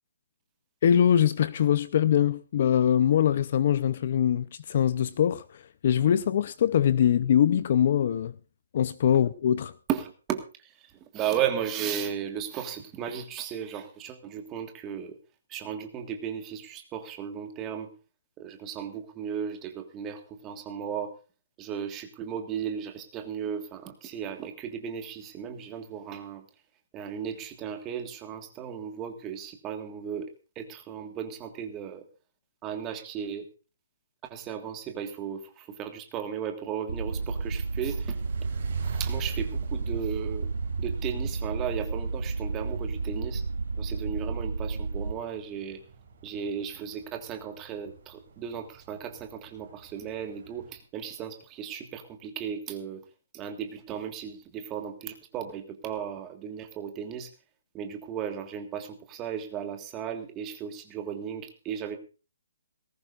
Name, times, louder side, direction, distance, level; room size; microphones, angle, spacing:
voice 1, 0.8-8.3 8.7-9.7, left 9 dB, 35° left, 0.6 m, -23 dB
voice 2, 9.9-15.2 15.5-17.9 18.4-21.1 21.6-26.5 26.9-32.0 32.6-33.5 34.2-38.2 38.9-40.5 40.8-43.4 43.8-45.8 46.2-53.0 53.3-57.3 57.7-62.0, right 8 dB, 10° right, 1.6 m, -35 dB
sound 1, 36.9-45.1, right 4 dB, 80° right, 1.3 m, -32 dB
sound 2, 37.1-50.8, right 7 dB, 30° right, 5.7 m, -43 dB
19.0 x 17.0 x 2.5 m
hypercardioid pair, 175°, 0 cm